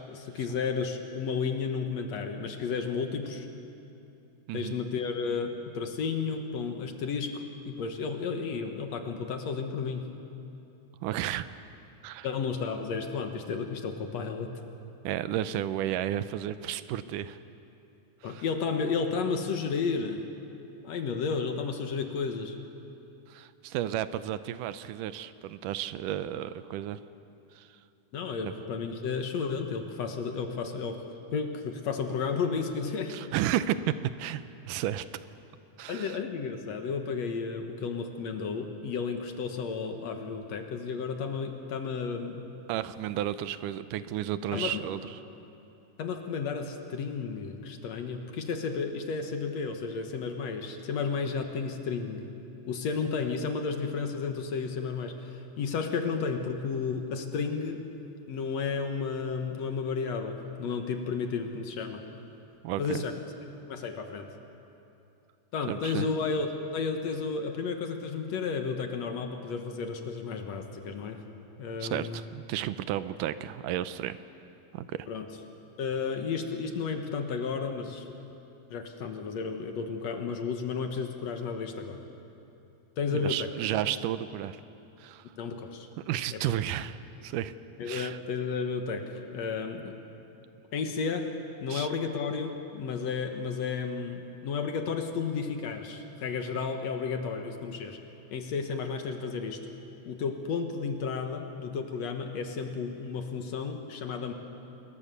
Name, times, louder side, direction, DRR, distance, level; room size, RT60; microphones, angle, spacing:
voice 1, 0.1-3.5 4.5-10.2 12.2-14.6 18.2-20.3 20.8-22.6 28.1-33.2 35.9-42.4 44.5-44.8 46.0-52.3 52.7-57.8 58.3-62.0 62.8-63.2 63.7-64.3 65.5-71.2 71.6-72.2 75.1-75.3 75.8-78.1 78.7-82.0 83.0-83.5 85.4-85.9 86.3-86.4 87.8-90.0 90.7-98.0 98.3-99.7 100.1-104.3, left 5 dB, 60° left, 5 dB, 2.3 m, -32 dB
voice 2, 11.0-11.5 12.0-12.3 15.0-17.4 18.2-18.4 23.3-27.0 27.6-27.7 28.4-28.5 33.1-33.9 34.2-35.1 35.8-36.2 42.7-45.2 62.6-63.1 65.7-66.1 71.8-74.2 74.7-75.1 83.1-84.6 85.0-85.3 86.1-87.0 87.2-87.5 87.9-88.2 91.7-91.9, right 12 dB, 85° right, 13 dB, 2.3 m, -32 dB
27.0 x 21.5 x 6.9 m, 2.8 s
omnidirectional pair, 3.7 m